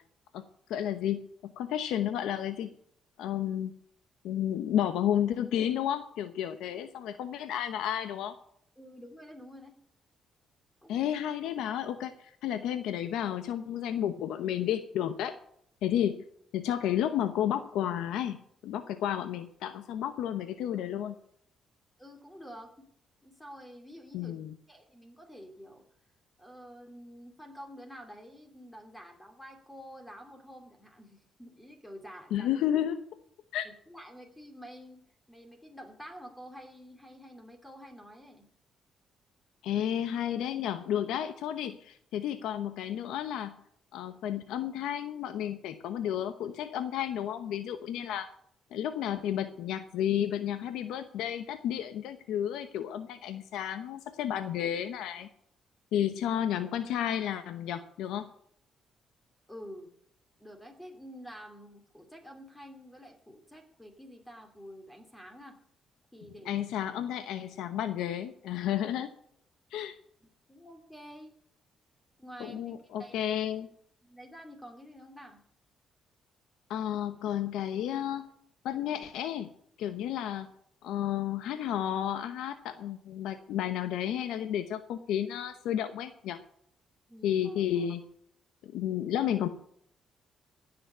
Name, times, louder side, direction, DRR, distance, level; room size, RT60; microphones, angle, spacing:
voice 1, 0.7-2.7 3.2-3.7 4.2-8.3 10.9-15.3 15.8-16.2 16.5-21.1 24.1-24.5 32.3-33.0 33.5-33.7 39.6-43.5 43.9-48.3 48.7-55.3 55.9-58.3 66.5-69.1 69.7-70.0 72.4-73.7 76.7-78.3 78.6-79.5 79.8-80.5 80.8-86.4 87.2-88.0 88.6-89.5, left 10 dB, 85° left, 10 dB, 0.9 m, -32 dB
voice 2, 8.8-9.7 10.8-11.0 22.0-22.7 23.2-24.3 24.7-25.8 26.4-32.5 33.6-35.0 35.3-38.5 59.5-59.9 60.4-65.6 66.1-66.5 70.2-71.3 72.2-73.1 74.0-75.4 87.1-87.9, equal, 10° left, 5 dB, 2.8 m, -49 dB
15.5 x 7.1 x 6.8 m, 0.67 s
cardioid pair, 90°, 0 cm